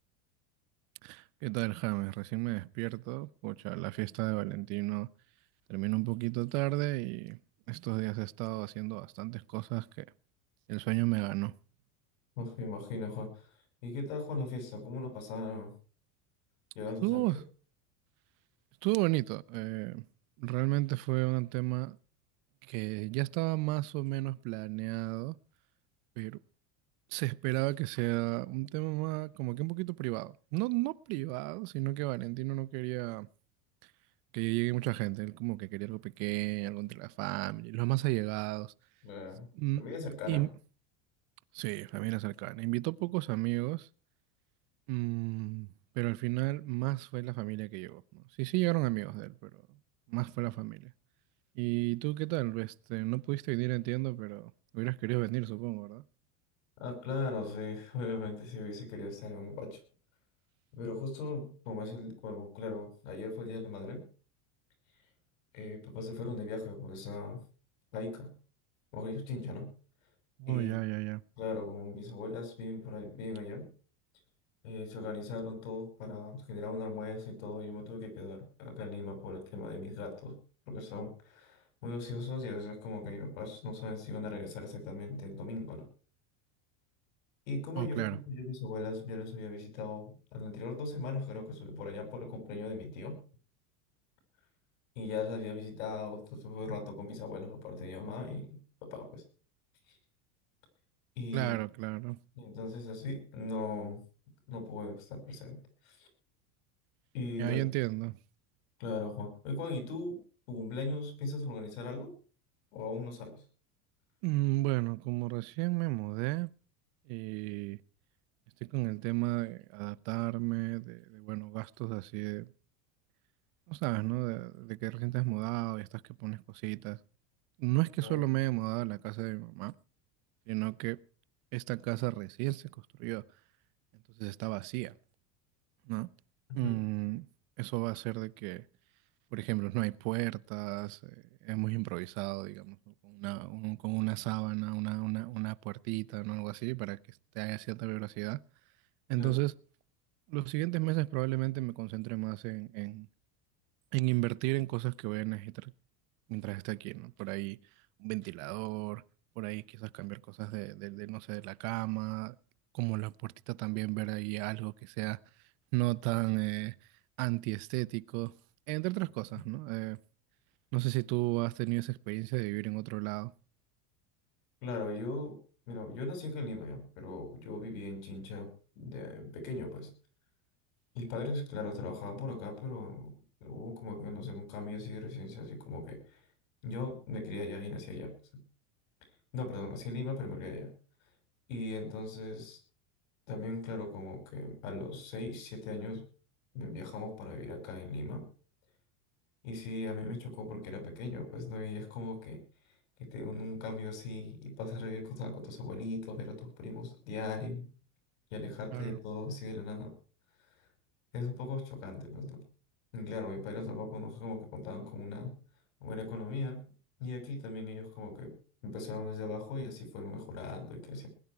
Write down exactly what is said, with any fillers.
¿Qué tal, James? Recién me despierto. Pucha, la fiesta de Valentino terminó un poquito tarde y estos días he estado haciendo bastantes cosas que el sueño me ganó. Uf, me imagino, Juan. ¿Y qué tal, Juan, la fiesta? ¿Cómo la pasaron? ¿Llegaron tus Estuvo, amigos? estuvo bonito. Eh, realmente fue un tema que ya estaba más o menos planeado, pero se esperaba que sea un tema más, como que un poquito privado. No, no privado, sino que Valentino no quería que llegue mucha gente. Él como que quería algo pequeño, algo entre la familia, los más allegados. Eh, Mm, familia y cercana. sí, familia cercana. Invitó pocos amigos, mm, pero al final más fue la familia que llegó, ¿no? Sí, sí llegaron amigos de él, pero más fue la familia. ¿Y tú qué tal? Este, no pudiste venir, entiendo, pero hubieras querido venir, supongo, ¿verdad? Ah, claro, sí, obviamente sí hubiese querido estar en un pacho. Pero justo como es el juego, claro, ayer fue el Día de la Madre, eh, papás se fueron de viaje pues a Laica, o a Chincha, ¿no? Oh, ya, Y ya, ya. claro, como mis abuelas viven por ahí, viven allá, eh, se organizaron todos para generar una almuerzo y todo, y yo me tuve que quedar acá en Lima por el tema de mis gatos, porque son muy ociosos y a veces como que mis papás no saben si van a regresar exactamente el domingo, ¿no? Y como Oh, yo, claro. yo mis abuelas ya les había visitado las anteriores dos semanas, creo que estuve por allá por el cumpleaños de mi tío, y ya las había visitado, estuve un rato con mis abuelos por parte de mi mamá y papá, pues. Y Claro, claro. entonces así no, no pude estar presente. Y Ya, ya bueno, entiendo. claro, Juan. Oye, Juan, ¿y tú, tu cumpleaños, piensas organizar algo? ¿O aún no sabes? Mm, bueno, como recién me mudé y estoy con el tema de adaptarme, de, de, bueno, gastos así de, no sabes, ¿no? De, de que recién te has mudado y estás que pones cositas. No es que solo me haya mudado a la casa de mi mamá, sino que esta casa recién se construyó, entonces está vacía, ¿no? Ujú. Mm, eso va a hacer de que, por ejemplo, no hay puertas, eh, hemos improvisado, digamos, ¿no? con una, un- con una sábana, una, una, una puertita, ¿no? Algo así, para que esté haya cierta velocidad. Claro. Entonces, los siguientes meses probablemente me concentre más en, en, en invertir en cosas que voy a necesitar mientras esté aquí, ¿no? Por ahí un ventilador, por ahí quizás cambiar cosas de, de, de, no sé, de la cama, como la puertita también ver ahí algo que sea no tan eh, antiestético, entre otras cosas, ¿no? Eh, no sé si tú has tenido esa experiencia de vivir en otro lado. Claro, yo, mira, yo nací acá en Lima, ya, pero yo viví en Chincha de pequeño, pues. Mis padres, claro, trabajaban por acá, pero hubo como que, no sé, un cambio así de residencia, así como que yo me crié allá y nací allá, pues. No, perdón, nací en Lima, pero me crié allá. Y entonces, también, claro, como que a los seis siete años viajamos para vivir acá en Lima. Y sí, a mí me chocó porque era pequeño, pues, ¿no? Y es como que, que te un, un cambio así y pasas a vivir con, con tus abuelitos, ver a tus primos diario y alejarte de Claro. todo así de la nada. Es un poco chocante, pues, ¿no? Y claro, mis padres tampoco no como que contaban con una buena economía. Y aquí también ellos como que empezaron desde abajo y así fueron mejorando y creciendo.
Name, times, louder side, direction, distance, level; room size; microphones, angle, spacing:
voice 1, 1.0-5.1 5.7-7.4 7.7-10.1 10.7-11.6 17.0-17.4 18.8-20.1 20.4-22.0 22.7-25.4 26.2-26.4 27.1-33.3 34.3-38.7 39.5-39.9 40.3-40.5 41.5-43.9 44.9-45.7 46.0-49.5 50.1-50.9 51.6-56.0 70.4-71.2 87.8-88.2 101.3-102.2 107.4-108.2 114.2-116.5 117.1-117.8 118.6-122.5 123.7-127.0 127.6-129.7 130.5-131.0 131.5-133.2 134.2-134.9 135.9-136.1 136.5-137.3 137.6-138.6 139.3-141.1 141.4-147.0 147.3-148.4 149.1-149.5 150.3-153.1 153.9-155.7 156.3-157.6 158.0-159.0 159.4-162.4 162.7-165.2 165.7-166.7 167.2-168.3 168.7-170.0 170.7-173.3 208.7-209.0, right 22 dB, 50° right, 0.6 m, -33 dB
voice 2, 12.4-13.5 13.8-15.7 16.7-17.2 39.0-39.5 39.8-40.5 56.8-59.8 60.7-64.0 65.5-67.4 67.9-68.3 68.9-69.7 70.5-70.8 71.4-73.7 74.6-80.4 80.7-85.9 87.5-93.2 95.0-99.2 99.9-100.0 101.2-101.6 102.4-104.0 104.5-105.6 105.8-106.1 107.1-107.6 108.8-110.2 110.5-112.1 112.7-113.4 128.0-128.3 136.6-136.8 149.2-149.3 174.6-175.4 175.7-178.5 178.8-179.9 180.9-183.1 183.4-186.2 186.6-188.1 189.3-190.7 191.5-192.6 193.3-196.0 196.5-198.3 199.4-202.4 203.0-207.7 208.3-209.9 211.1-212.4 212.9-215.3 215.8-216.6 217.0-218.4 218.6-221.1, left 3 dB, 85° left, 6.3 m, -39 dB
20.5 x 11.0 x 4.6 m
supercardioid pair, 160°, 40 cm